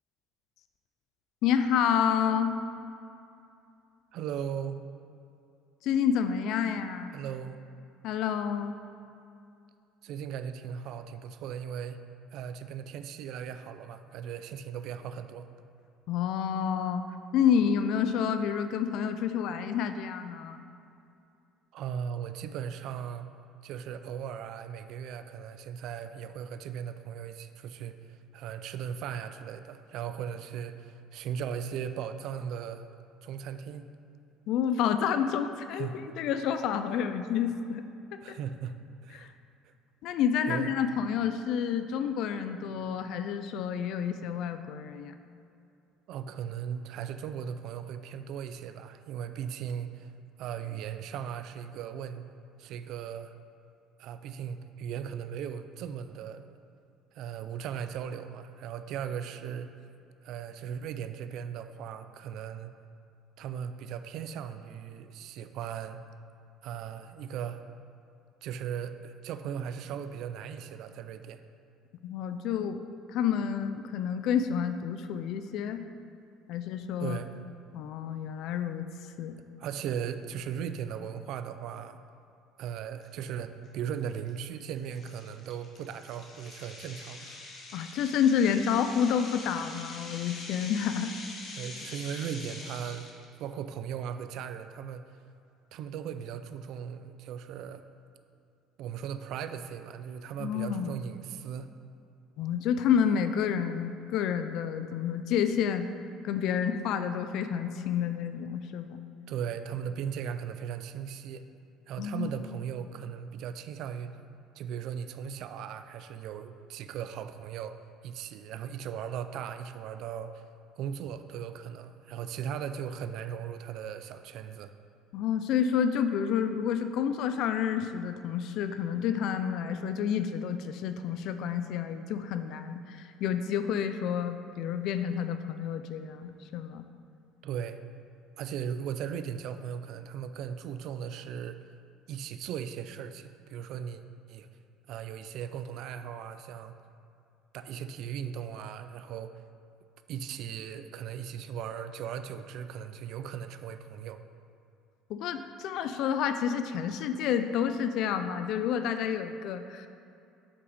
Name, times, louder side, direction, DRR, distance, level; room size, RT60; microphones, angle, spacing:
voice 1, 1.4-2.6 5.8-7.2 8.0-8.8 16.1-17.0 17.3-20.6 34.5-35.9 36.2-37.9 38.1-38.4 39.1-39.3 40.0-45.1 72.0-72.8 73.1-75.9 76.5-77.2 77.7-78.9 79.2-79.4 87.7-91.1 100.4-100.9 102.4-105.9 106.2-109.0 112.0-112.4 125.1-136.8 155.1-159.9, left 8 dB, 55° left, 9 dB, 0.3 m, -29 dB
voice 2, 4.1-4.9 7.1-7.6 10.0-12.0 12.3-15.5 21.7-23.3 23.6-32.9 33.2-33.9 35.7-36.0 38.2-38.8 39.0-39.3 40.5-40.7 46.1-50.1 50.4-52.3 52.6-53.4 54.0-56.6 57.1-59.7 60.2-62.7 63.4-66.0 66.6-67.6 68.4-71.4 77.0-77.3 79.6-82.0 82.6-87.4 91.5-93.1 93.4-95.0 95.7-97.8 98.8-101.8 109.3-111.4 111.9-114.1 114.6-117.8 118.0-120.4 120.8-124.7 137.4-137.8 138.4-141.6 142.1-144.0 144.3-144.5 144.9-146.7 147.5-149.4 150.1-154.2, right 8 dB, 55° right, 10 dB, 0.4 m, -38 dB
sound 1, 83.0-83.1 83.7-83.8 84.3-84.4 84.9-93.2, left 3 dB, 35° left, 1.0 m, -45 dB
8.1 x 5.6 x 4.0 m, 2.6 s
cardioid pair, 175°, 0 cm